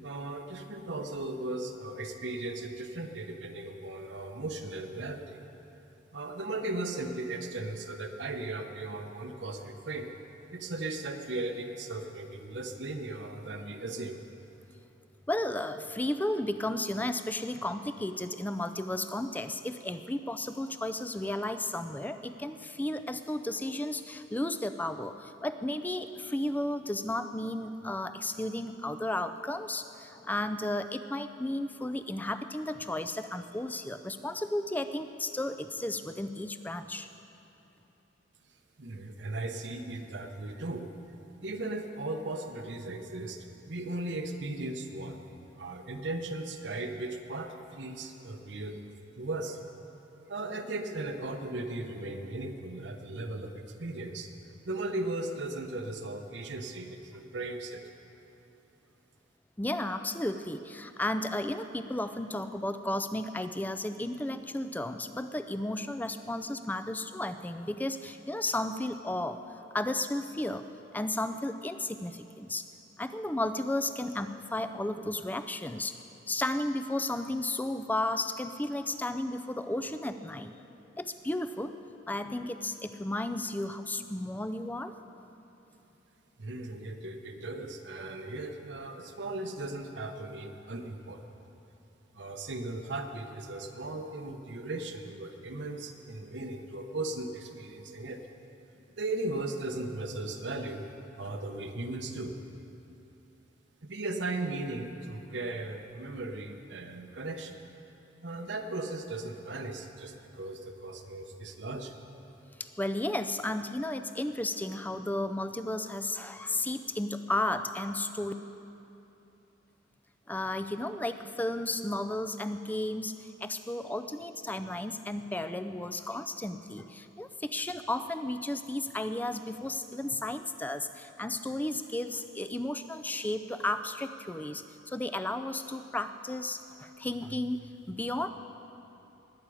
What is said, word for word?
Uh, different also was uh, experienced differently depending upon uh, motion and gravity. Uh, the multiverse simply extends uh, that idea beyond one cosmic frame. It suggests that reality itself may be less linear than we assume. Well, uh, free will becomes, you know, especially complicated in a multiverse context. If every possible choice is realized somewhere, it can feel as though decisions lose their power. But maybe free will does not mean uh, excluding other outcomes, and uh, it might mean fully inhabiting the choice that unfolds here. Responsibility, I think, still exists within each branch. Mm, And I see it that way too. Even if all possibilities exist, we only experience one. Our intentions guide which path feels uh, real to us. Uh, ethics and accountability remain meaningful at the level of experience. The multiverse doesn't uh, dissolve agency, it frames it. Yeah, absolutely. And uh, you know, people often talk about cosmic ideas in intellectual terms, but the emotional responses matters too, I think, because you know, some feel awe, others feel fear, and some feel insignificance. I think the multiverse can amplify all of those reactions. Standing before something so vast can feel like standing before the ocean at night. It's beautiful. I think it's it reminds you how small you are. Mm, it, it, it does, and yet uh, smallness doesn't have to mean unimportant. A single heartbeat is a small in duration but immense in meaning to a person experiencing it. The universe doesn't measure value uh, the way humans do. We assign meaning through care, memory, and connection. Uh, that process doesn't vanish just because the cosmos is large. Well, yes, and you know, it's interesting how the multiverse has seeped into art and story. Uh, you know, like films, novels, and games explore alternate timelines and parallel worlds constantly. You know, fiction often reaches these ideas before s- even science does, and stories gives e- emotional shape to abstract theories. So they allow us to practice thinking beyond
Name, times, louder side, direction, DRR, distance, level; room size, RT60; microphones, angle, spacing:
voice 1, 0.0-5.4 6.1-10.1 10.5-14.2 38.8-40.9 41.4-45.2 45.6-49.6 50.3-54.3 54.6-57.8 86.4-91.2 92.1-98.3 98.9-100.8 101.2-102.4 103.8-107.6 108.2-111.9 137.3-137.4, right 2 dB, 70° right, 5 dB, 1.0 m, -37 dB
voice 2, 15.3-37.1 59.6-70.6 70.9-72.7 73.0-76.0 76.3-80.5 81.0-81.7 82.1-84.9 112.6-118.3 120.3-138.3, left 1 dB, 10° left, 9 dB, 0.4 m, -33 dB
20.5 x 9.0 x 4.9 m, 2.9 s
head